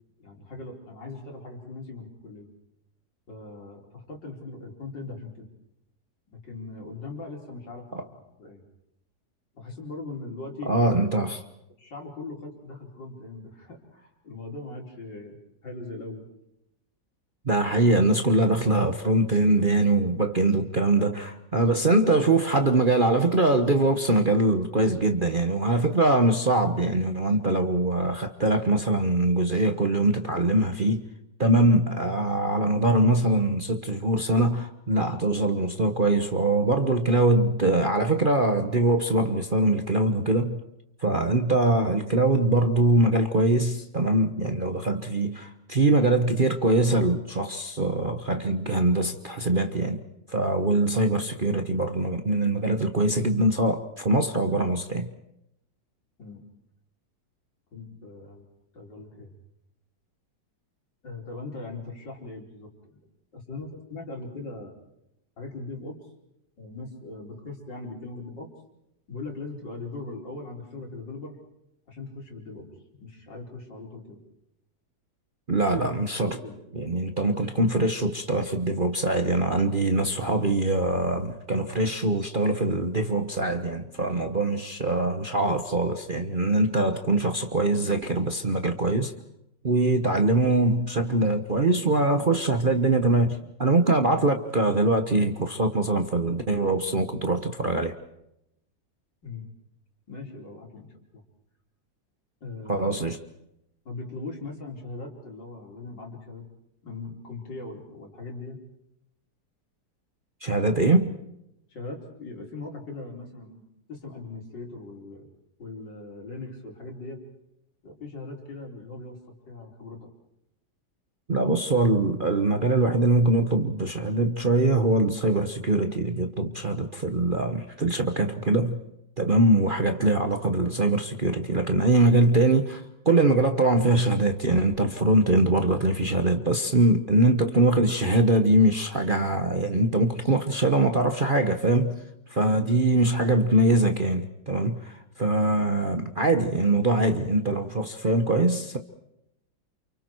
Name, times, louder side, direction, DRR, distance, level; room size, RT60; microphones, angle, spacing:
voice 1, 0.2-2.5 3.3-5.5 6.4-8.6 9.5-10.7 11.8-16.2 56.2-56.4 57.7-58.5 58.7-59.3 61.0-63.0 63.3-64.7 65.4-66.0 66.6-68.5 69.1-71.3 71.9-72.7 73.0-74.2 75.7-75.9 76.2-76.6 99.2-99.5 100.1-100.9 101.1-101.2 102.4-103.0 103.8-106.4 106.8-108.6 111.7-113.6 113.9-115.3 115.6-117.2 117.8-119.2 119.5-120.1 142.5-142.7, left 3 dB, 70° left, 0 dB, 5.0 m, -40 dB
voice 2, 10.7-11.4 17.4-31.0 31.4-40.6 41.0-50.0 50.3-55.1 75.5-76.3 76.8-89.1 89.6-97.9 102.7-103.2 110.4-111.2 121.3-128.8 129.2-142.0 142.3-148.8, right 2 dB, 35° right, 6 dB, 1.1 m, -23 dB
29.0 x 29.0 x 4.6 m, 0.82 s
omnidirectional pair, 2.0 m